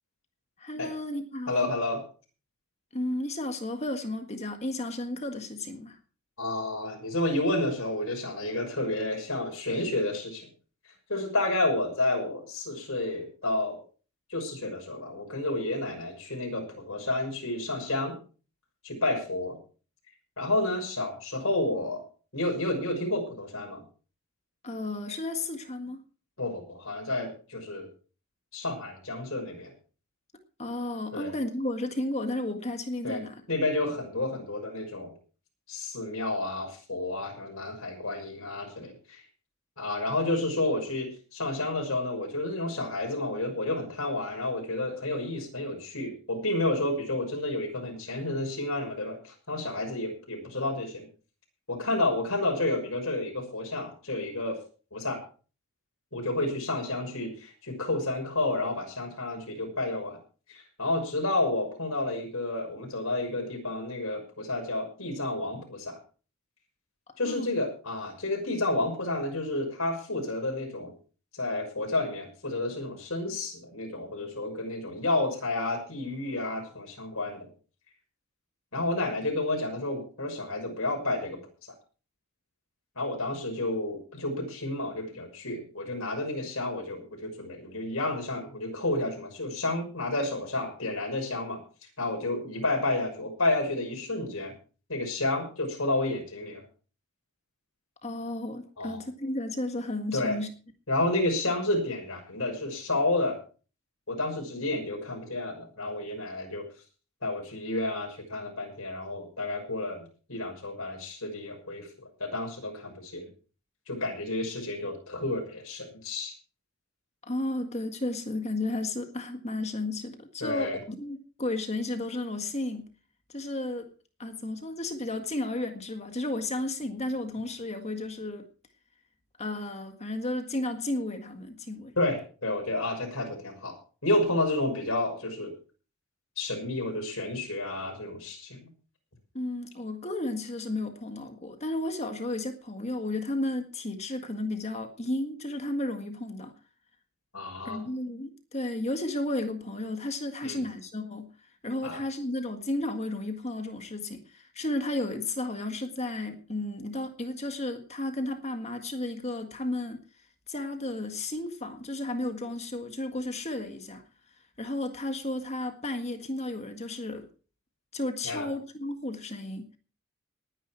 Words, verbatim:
哎 Hello，你，hello 好。hello，嗯，你小时候会有什么比较印象深刻的事情吗？啊、你这么一问的时候，我就想到一个特别像玄学的事情，就是大概我在我四岁到就四岁的时候吧，我跟着我爷爷奶奶去那个普陀山去上香，去拜佛。然后呢，小时候我，你有你有你有听过普陀山吗？呃，是在四川吗？不不不，好像在就是上海江浙那边。哦，哦，我对，感觉我是听过，但是我不太确定在哪对，里。那边就有很多很多的那种寺庙啊、佛啊，什么南海观音啊之类的啊。然后就是说我去上香的时候呢，我就是那种小孩子嘛，我就我就很贪玩，然后我觉得很有意思、很有趣。我并没有说，比如说我真的有一颗很虔诚的心啊什么，对吧？当小孩子也也不知道这些。我看到我看到这有，比如说这有一个佛像，这有一个菩萨，我就会去上香去去叩三叩，然后把香插上去就拜着玩。然后直到我碰到了一个，我们走到一个地方，那个菩萨叫地藏王菩萨，就是这哦，个啊，这个地藏王菩萨呢，就是他负责的那种，在佛教里面负责的是那种生死的那种，或者说跟那种药材啊、地狱啊这种相关的。然后我奶奶就跟我讲，她说，她说小孩子不要拜这个菩萨。然后我当时就就不听嘛，我就比较倔，我就拿着那个香，我就我就准备，我就一样的像我就扣下去嘛，就香拿在手上，点燃的香嘛，然后我就一拜拜下去，我拜下去的一瞬间，那个香就戳到我眼睛里了。哦，啊，这哦，听起来确实很玄对，学。然后那个香是点燃的，是烧的，我当时直接眼就看不见了，然后我爷爷奶奶就带我去医院啊，去看了半天，然后大概过了一两周，反正视力也恢复了，但当时都看不见，就感觉这些事情就特别神奇。哦，对，确实感觉还是蛮神奇的。就我对，对鬼神一直都是那种信，就是啊，怎么说呢，就是比较敬而远之吧。就是我相信，但是我同时也会就是，呃，反正就是尽量敬畏他们，敬畏。对，对，我觉得啊，这态度挺好。你有碰到这种比较就是神秘或者玄学啊这种事情吗？嗯，我个人其实是没有碰到过，但是我小时候有一些朋友，我觉得他们体质可能比较阴，就是他们容易碰到。然后啊，对，尤其是我有一个朋友，他是他是嗯男生哦，然后他啊是那种经常会容易碰到这种事情，甚至他有一次好像是在嗯，一到一个就是他跟他爸妈去了一个他们家的新房，就是还没有装修，就是过去睡了一下，然后他说他半夜听到有人就是就是天呐，敲窗户的声音。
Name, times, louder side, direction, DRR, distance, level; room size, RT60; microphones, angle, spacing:
voice 1, 0.6-1.7 2.9-6.0 24.6-26.0 30.6-33.4 67.2-67.5 98.0-100.5 117.3-122.9 123.3-123.9 124.2-128.4 129.4-131.9 139.3-146.5 147.6-151.3 151.6-160.0 160.5-164.0 164.6-167.3 167.9-169.8, left 1 dB, 30° left, 6 dB, 1.7 m, -33 dB
voice 2, 1.5-2.0 6.4-10.5 11.1-13.8 14.3-18.1 18.8-19.6 20.4-22.0 22.3-23.8 26.4-27.9 28.5-29.7 31.1-31.3 33.0-33.2 33.5-35.1 35.7-39.2 39.8-51.1 51.7-54.6 54.9-55.2 56.1-60.2 60.5-66.0 67.2-70.9 71.3-77.5 78.7-81.4 83.0-91.6 92.0-94.5 94.9-96.6 98.8-99.0 100.1-100.4 100.9-103.4 104.1-106.7 107.2-113.3 113.9-116.3 120.4-120.8 132.0-133.8 134.0-135.5 136.4-138.7 147.3-147.8 150.4-150.6 151.8-152.0 168.2-168.5, left 2 dB, 65° left, 2 dB, 6.2 m, -30 dB
19.0 x 10.0 x 4.5 m, 0.38 s
head